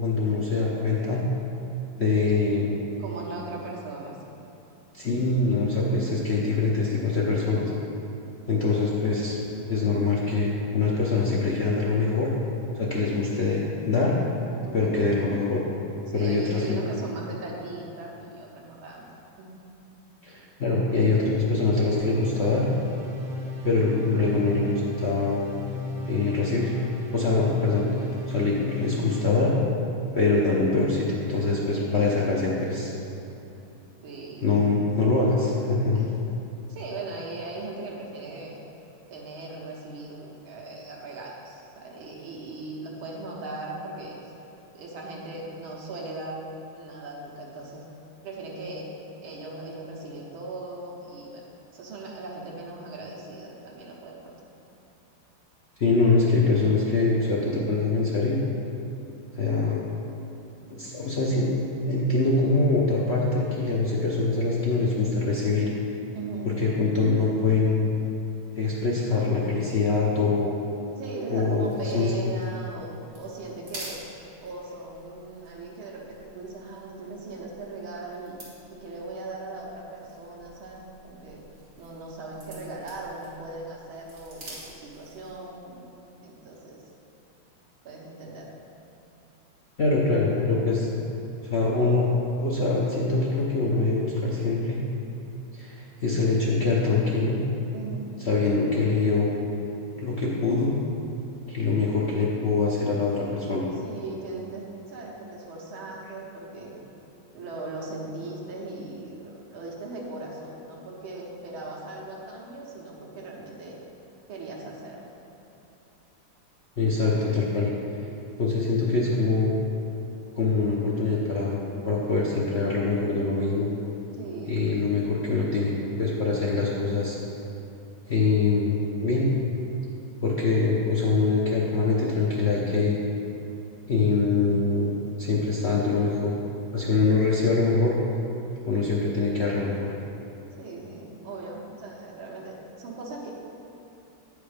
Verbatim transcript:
cuando uno se da cuenta de, Como en la otra persona, sí. sí, no, o sea, pues es que hay diferentes tipos de personas. Entonces, pues es normal que unas personas siempre quieran dar lo mejor, o sea, que les guste dar, pero que den lo mejor. Pero hay Sí, yo otras que, siento que son más detallistas y otras no tanto. claro, y hay otras personas a las que les gusta dar, pero luego no les gusta eh, recibir. O sea, no, perdón, o sea, le- les gusta dar, pero dan un peor sitio. Entonces, pues para esa clase, pues Sí. no, no lo hagas. Sí, bueno, hay, hay gente que prefiere tener o recibir eh, regalos, ¿sabes? Y, y, y los puedes notar porque esa gente no suele dar nada nunca, entonces prefiere que ellos, ellos recibir todo y bueno, esas son la, la gente menos agradecida, también lo puedes notar. Sí, no, es que hay personas que, o sea, tú te pones a pensar y, o sea, es- o sea, sí, entiendo como otra parte que digamos hay personas a las que no les gusta recibir, Ujú. porque de pronto no pueden expresar la felicidad o, Sí, les da como o sí, es- pena o, o sienten que, o son alguien que de repente tú dices, ay, estoy recibiendo este regalo y, y qué le voy a dar a la otra persona, ¿sabes? Como que no, no saben qué regalar o no pueden hacerlo por su situación, entonces puedes entenderlo. claro, claro, pero pues, o sea, uno, o sea, siento que lo que uno debe buscar siempre es el hecho de quedar tranquilo, Ujú. sabiendo que le dio lo que pudo y lo mejor que le pudo hacer a la otra persona. Sí, que te, sabes que te esforzaste porque lo, lo sentiste y lo, lo diste de corazón, no porque esperabas algo a cambio, sino porque realmente querías hacerlo. Exacto, tal cual. Entonces siento que es como, como una oportunidad para, para poder siempre dar lo mejor de uno mismo Sí, y lo mejor que uno tiene, pues para hacer las cosas eh, bien, porque o sea, uno debe quedar con la mente tranquila de que em, siempre está dando lo mejor. Así uno no reciba lo mejor, uno siempre tiene que dar lo mejor. sí, sí, obvio. O sea, realmente son cosas que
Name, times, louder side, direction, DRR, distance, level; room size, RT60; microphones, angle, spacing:
voice 1, 0.0-1.2 2.0-2.7 4.9-7.7 8.5-9.4 9.7-12.3 12.7-14.1 14.7-15.7 16.1-16.8 20.2-22.7 23.6-25.4 26.1-26.7 27.1-27.9 28.3-29.5 30.1-32.9 34.4-36.0 55.8-58.4 59.4-59.9 60.7-61.6 61.8-65.7 66.4-67.9 68.5-70.5 71.3-71.7 71.9-72.1 89.8-90.9 91.4-92.1 92.4-94.8 95.5-97.4 98.2-99.3 100.0-100.8 101.5-103.7 116.8-117.7 118.4-119.5 120.4-123.7 124.5-125.7 126.0-127.2 128.1-129.3 130.2-133.0 133.9-134.9 135.2-136.3 136.7-137.9 138.7-139.9, left 3 dB, 70° left, -5 dB, 0.6 m, -24 dB
voice 2, 3.0-4.4 14.6-15.0 16.1-19.0 19.4-19.5 31.6-32.5 34.0-34.5 35.9-36.1 36.7-38.6 39.1-44.2 44.7-46.4 46.8-47.9 48.2-48.9 49.2-51.5 51.7-54.3 66.1-66.6 70.9-72.9 73.2-74.0 74.4-78.3 78.7-81.4 81.8-85.9 86.2-86.8 87.9-88.6 97.7-98.1 103.8-106.7 107.3-113.8 114.3-115.1 124.2-124.7 140.6-143.3, right 2 dB, 85° right, -3 dB, 1.9 m, -38 dB
sound 1, 21.9-29.2, left 1 dB, 60° right, 1.6 m, -35 dB
sound 2, 71.1-85.5, right 1 dB, 35° right, 2.0 m, -48 dB
8.8 x 5.0 x 5.0 m, 2.9 s
omnidirectional pair, 2.2 m